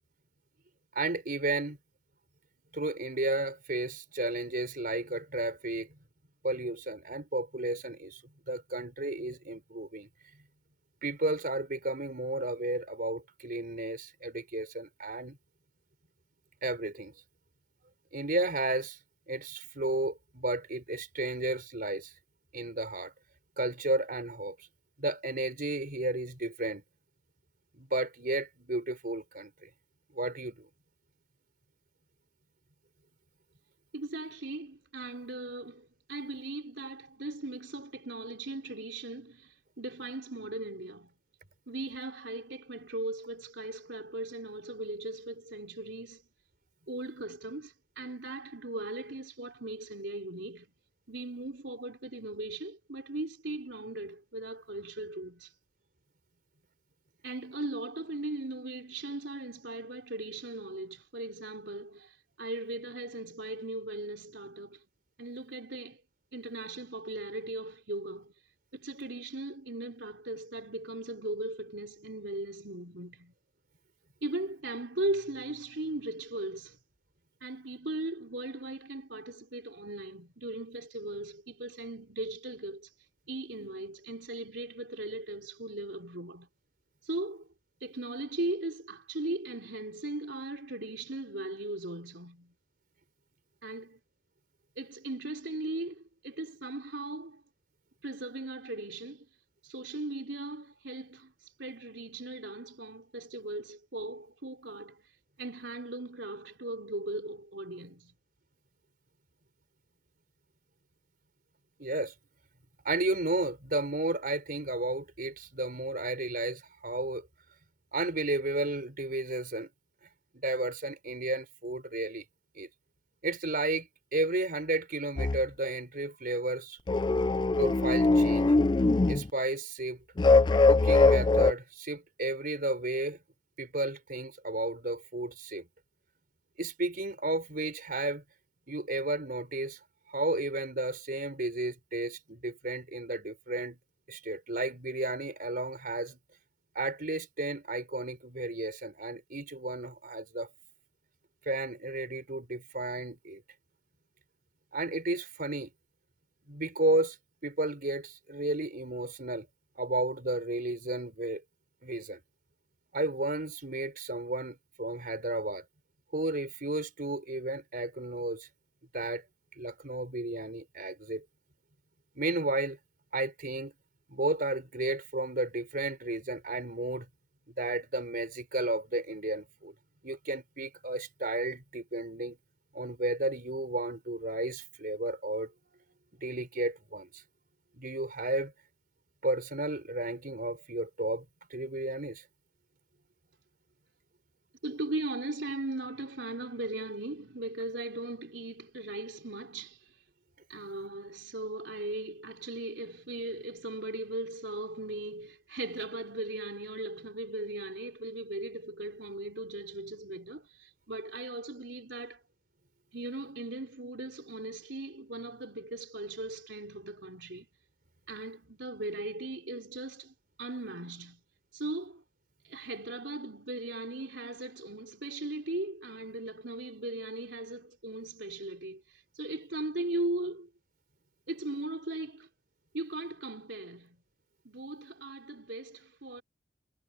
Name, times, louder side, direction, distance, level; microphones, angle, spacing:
voice 1, 0.9-1.8 2.7-6.0 6.4-8.2 8.5-10.1 11.0-15.4 16.6-17.1 18.1-19.0 19.3-22.1 22.5-23.1 23.6-24.6 25.0-26.8 27.7-29.7 30.1-30.7 111.8-112.1 112.8-117.3 117.9-119.7 120.3-122.2 122.6-122.7 123.2-126.8 127.6-128.5 129.1-130.0 130.7-133.2 133.6-135.7 136.6-138.2 138.7-139.8 140.1-143.8 144.1-146.2 146.7-150.5 151.5-153.4 154.7-155.7 156.5-157.2 157.4-159.5 159.8-161.4 161.8-162.2 162.9-165.6 166.1-168.5 168.9-169.2 169.6-171.2 172.2-172.8 173.1-173.7 174.1-177.1 177.6-179.7 180.0-182.4 182.7-185.5 186.2-187.2 187.8-188.5 189.2-191.2 191.5-192.2, right 2 dB, 50° right, 4.3 m, -33 dB
voice 2, 33.9-41.1 41.7-46.2 46.9-50.7 51.1-55.5 57.2-64.8 65.2-66.0 66.3-68.3 68.7-73.3 74.2-76.8 77.4-82.9 83.3-86.5 87.0-87.5 87.8-92.5 93.6-94.0 94.8-97.4 98.0-99.3 99.6-105.1 105.4-108.1 194.6-200.0 200.5-212.2 212.9-217.5 218.1-221.2 221.5-222.0 222.4-230.5 231.3-232.3 232.7-234.0 234.4-236.2, right 2 dB, 65° right, 3.9 m, -38 dB
sound 1, 125.2-125.4 126.9-129.3 130.2-131.5, left 3 dB, 25° left, 0.4 m, -22 dB
head